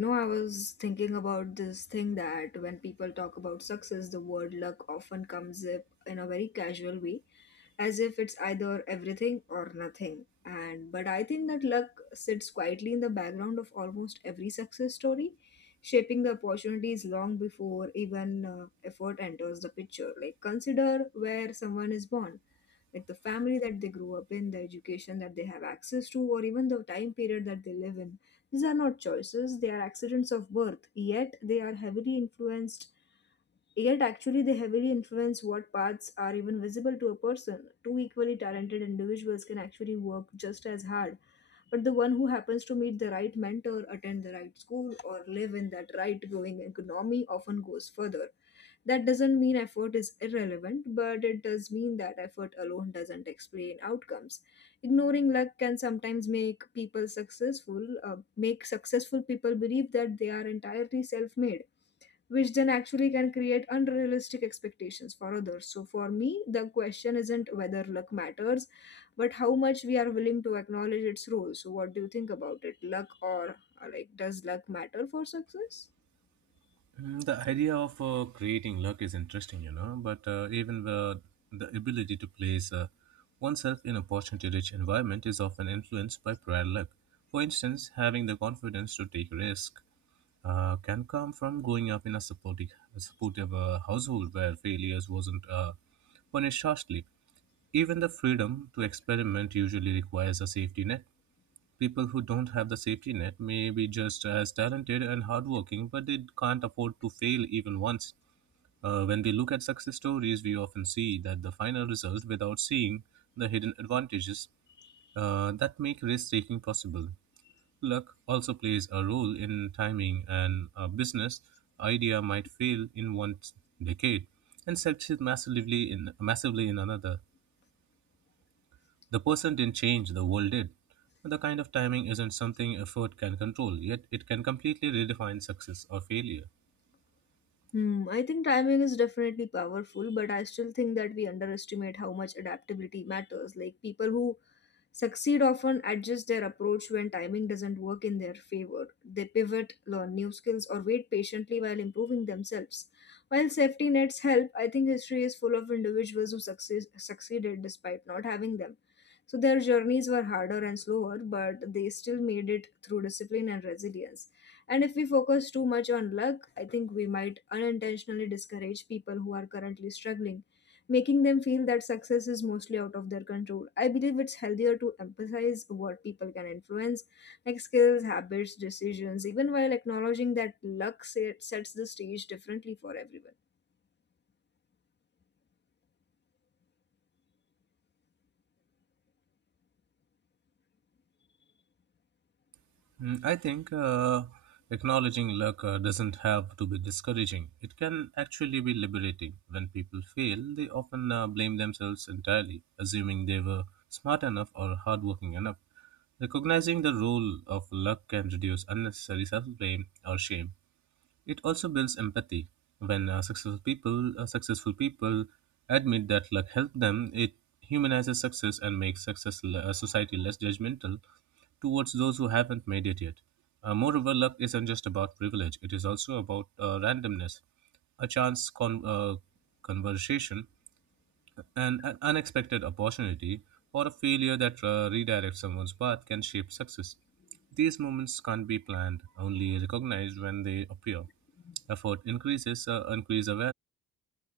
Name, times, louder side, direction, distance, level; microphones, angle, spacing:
voice 1, 0.0-7.2 7.8-15.4 15.8-22.4 22.9-28.2 28.5-32.9 33.8-41.2 41.7-48.3 48.6-61.6 62.3-75.9 114.8-114.9 137.7-144.4 145.0-158.7 159.3-170.4 170.9-183.2 241.4-241.6, left 6 dB, 35° left, 1.8 m, -32 dB
voice 2, 77.0-81.2 81.5-82.9 83.4-86.9 87.3-89.7 90.4-92.7 92.9-95.7 96.3-97.0 97.7-101.0 101.8-108.1 108.8-113.0 113.4-114.5 115.2-117.1 117.8-121.4 121.8-123.4 123.8-124.2 124.7-127.2 129.1-130.7 131.2-136.4 193.0-194.4 194.7-197.5 197.8-203.6 204.0-205.5 206.2-210.5 211.3-212.5 212.8-215.3 215.7-217.3 217.7-221.0 221.6-223.1 223.6-227.4 228.0-229.2 229.6-230.5 231.6-233.4 233.7-236.9 237.5-241.1 241.7-243.5, right 11 dB, 70° right, 2.5 m, -31 dB
cardioid pair, 90°, 30 cm